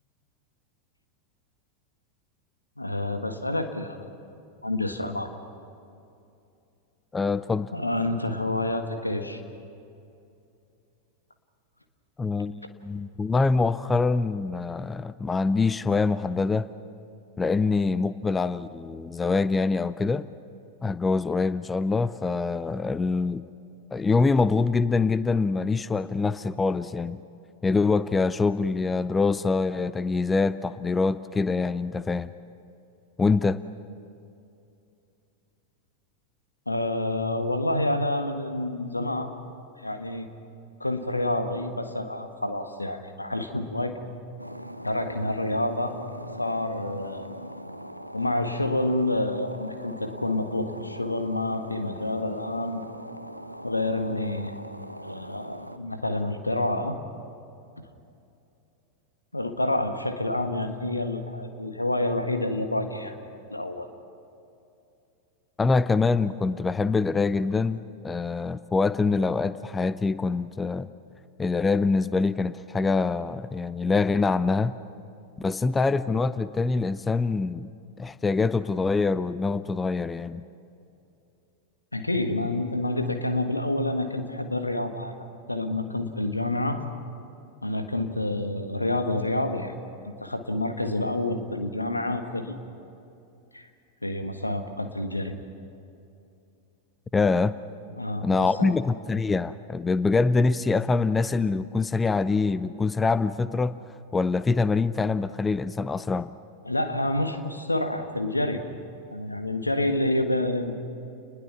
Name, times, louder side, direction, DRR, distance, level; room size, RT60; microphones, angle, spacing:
voice 1, 2.8-4.0 4.6-5.3 7.7-9.4 36.7-39.3 39.8-40.3 40.8-43.9 44.8-45.9 46.4-47.2 48.1-52.8 53.6-54.5 55.0-57.0 59.3-63.2 63.5-63.9 81.9-85.1 85.5-86.8 87.6-89.7 90.2-92.6 93.5-93.7 94.0-95.4 98.0-98.7 106.6-108.6 109.1-110.8, left 1 dB, 85° left, 6 dB, 1.7 m, -28 dB
voice 2, 7.1-7.7 12.2-16.7 17.4-20.3 20.8-23.4 23.9-27.2 27.6-32.3 33.2-33.6 65.6-70.9 71.4-74.7 75.4-77.7 78.0-80.4 97.1-97.5 98.2-103.8 104.1-106.3, left 4 dB, 15° left, 15 dB, 0.6 m, -24 dB
sound 1, 44.4-55.8, equal, 90° right, 0.8 m, -41 dB
30.0 x 20.5 x 6.1 m, 2.7 s
figure-of-eight pair, 90°, 0 cm